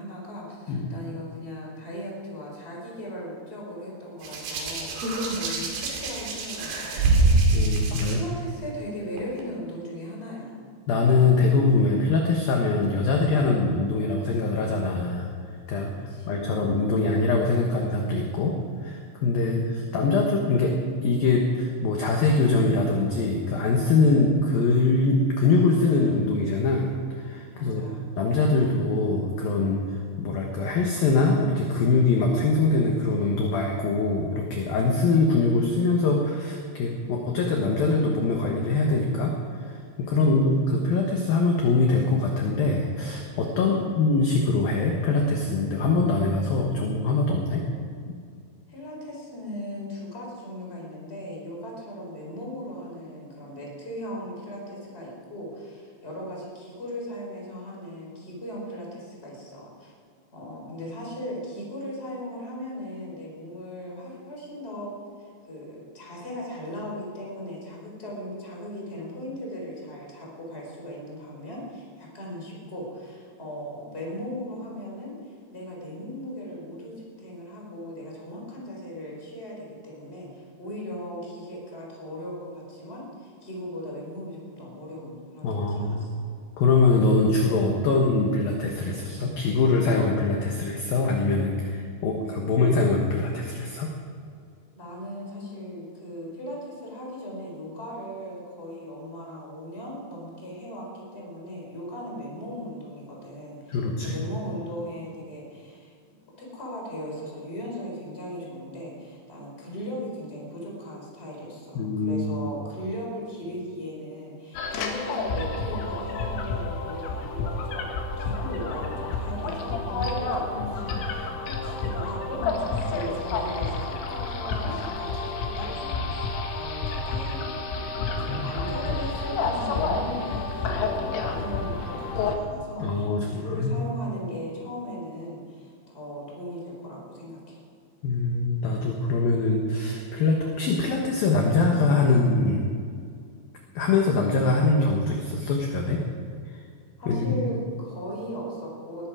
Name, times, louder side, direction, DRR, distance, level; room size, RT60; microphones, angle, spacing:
voice 1, 0.0-5.0 5.3-7.7 8.1-10.6 16.1-16.6 19.4-19.7 27.5-28.0 40.1-40.7 43.6-43.9 48.7-59.9 60.3-64.9 65.2-86.3 94.7-103.8 104.0-105.9 106.4-127.5 128.0-137.6 147.0-149.1, equal, 15° left, -3 dB, 4.0 m, -38 dB
Hands, 4.2-8.2 9.2-9.4, right 2 dB, 75° right, 5.0 m, -24 dB
voice 2, 7.5-8.2 10.9-15.3 15.7-15.9 16.3-18.6 18.8-20.8 21.0-27.8 28.2-47.6 48.1-48.2 85.4-86.1 86.6-93.9 103.7-104.3 111.8-112.4 128.3-128.4 132.8-133.8 138.0-142.7 143.8-146.0 147.1-147.3, left 3 dB, 65° left, 1 dB, 2.4 m, -23 dB
sound 1, 114.6-132.4, left 3 dB, 80° left, 4.1 m, -30 dB
20.0 x 13.5 x 4.9 m, 2.3 s
omnidirectional pair, 5.7 m